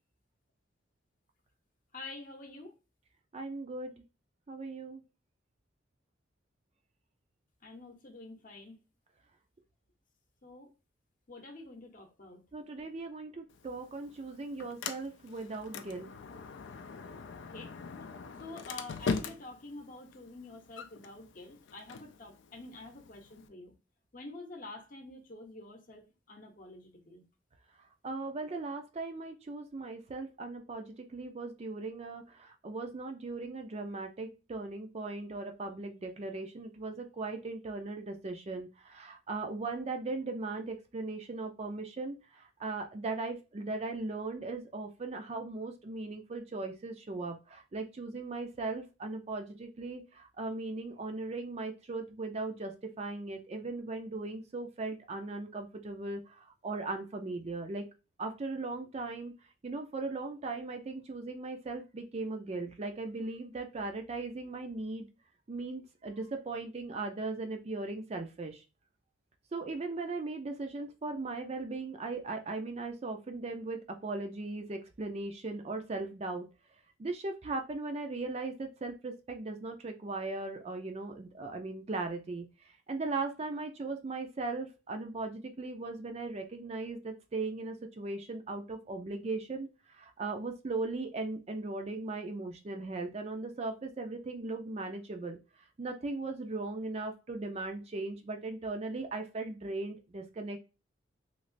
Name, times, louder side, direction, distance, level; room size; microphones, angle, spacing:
voice 1, 1.9-2.8 7.6-8.8 10.4-10.7 11.3-12.4 17.5-17.8 18.4-23.7 24.1-27.2, left 2 dB, 45° left, 0.8 m, -48 dB
voice 2, 3.3-3.9 4.5-5.0 12.5-16.1 28.0-57.9 58.2-59.3 59.6-65.1 65.5-68.6 69.5-76.5 77.0-95.4 95.8-100.6, right 3 dB, 35° right, 0.4 m, -38 dB
Sliding door, 13.5-23.5, left 5 dB, 75° left, 0.4 m, -42 dB
3.1 x 2.9 x 2.5 m
head